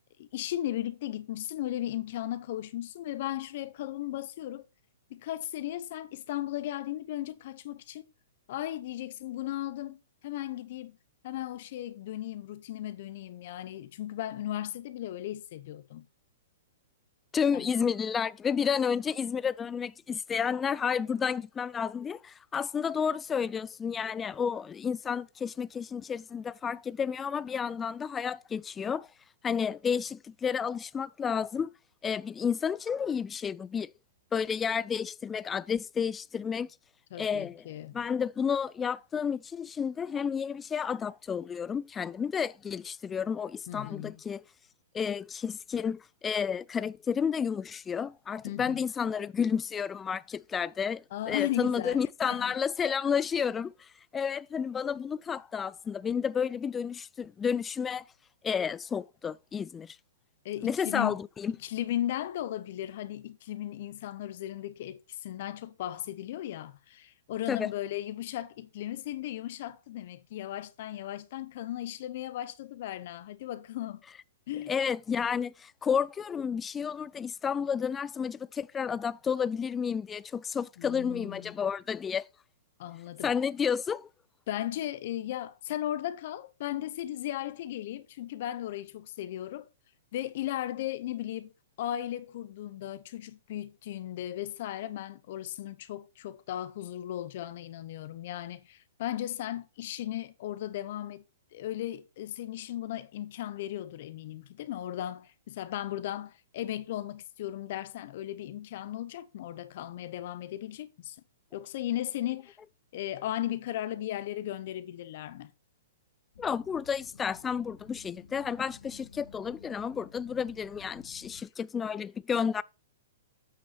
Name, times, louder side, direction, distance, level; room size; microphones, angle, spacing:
voice 1, 0.3-4.6 5.1-8.1 8.5-11.0 11.2-16.0 17.5-17.7 37.1-37.9 43.7-44.2 48.4-48.8 51.1-52.5 60.4-61.2 61.5-74.0 74.5-74.7 80.8-81.7 82.8-83.3 84.5-89.7 90.1-91.5 91.8-101.2 101.5-111.2 111.5-112.6 112.9-115.5, left 13 dB, 55° left, 0.9 m, -36 dB
voice 2, 17.3-29.1 29.4-31.7 32.0-33.9 34.3-36.7 37.2-37.6 37.9-44.4 44.9-58.0 58.4-60.0 60.6-61.5 67.5-67.7 74.7-82.3 83.2-84.1 116.4-122.6, left 7 dB, 15° left, 0.3 m, -31 dB
sound 1, 116.3-121.4, left 7 dB, 80° left, 1.6 m, -53 dB
8.6 x 6.1 x 4.3 m
hypercardioid pair, 145°, 0 cm